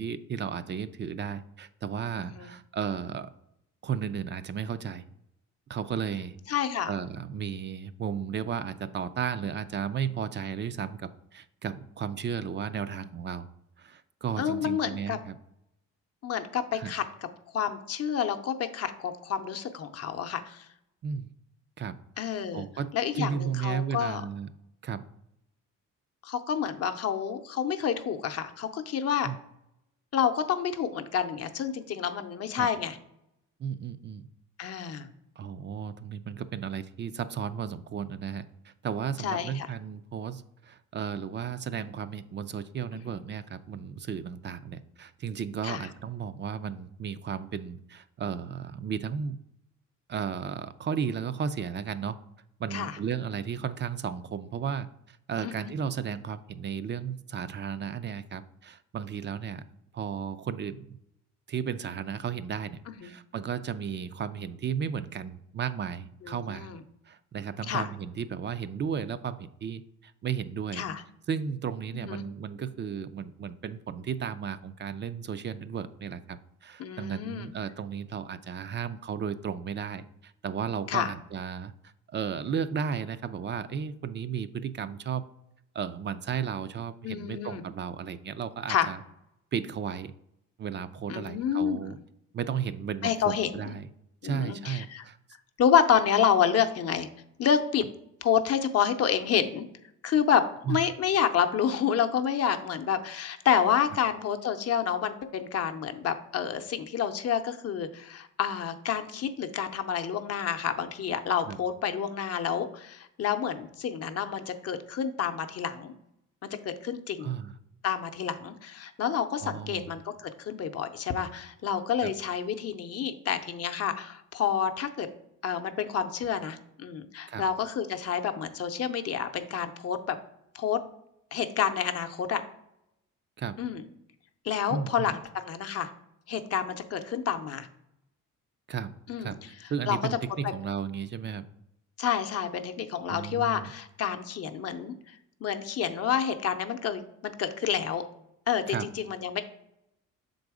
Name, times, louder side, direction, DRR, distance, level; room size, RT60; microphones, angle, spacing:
voice 1, 0.0-3.3 3.8-5.0 5.7-6.4 6.9-13.5 13.8-15.4 16.7-16.9 21.0-21.3 21.8-24.5 24.8-25.1 29.2-29.4 32.6-32.7 33.6-34.2 35.4-49.4 50.1-52.2 52.6-59.6 59.9-61.0 61.5-66.7 67.1-70.9 71.3-81.7 82.1-85.3 85.7-89.0 89.5-90.1 90.6-92.0 92.3-93.9 94.2-95.2 100.7-100.8 111.5-111.6 117.2-117.6 119.4-119.9 122.0-122.1 127.3-127.4 133.4-133.6 134.7-135.1 138.7-139.4 139.7-141.5 143.1-143.7 148.7-148.9, right 7 dB, 35° right, 14 dB, 0.4 m, -34 dB
voice 2, 6.5-6.9 14.4-15.2 16.2-17.0 17.5-20.7 22.2-22.7 22.9-24.2 26.2-29.3 30.1-33.0 34.6-35.1 39.2-39.7 43.1-43.2 45.6-45.9 52.7-53.0 55.4-55.7 63.0-63.1 66.2-66.8 67.7-67.9 70.7-71.0 71.9-72.2 76.8-77.5 80.9-81.1 87.0-87.6 88.7-88.9 91.1-91.9 93.0-93.7 94.2-95.0 95.6-97.1 97.4-97.8 98.2-99.7 100.0-100.4 100.7-115.9 116.4-117.3 117.8-125.1 125.4-130.1 130.5-130.8 131.3-132.4 133.6-133.8 134.4-135.2 135.4-135.9 136.3-137.7 139.1-139.3 139.9-140.0 140.4-140.5 142.0-145.1 145.4-148.0 148.5-149.4, left 8 dB, 55° left, 7 dB, 0.7 m, -29 dB
6.1 x 3.9 x 4.8 m, 0.78 s
cardioid pair, 90°, 30 cm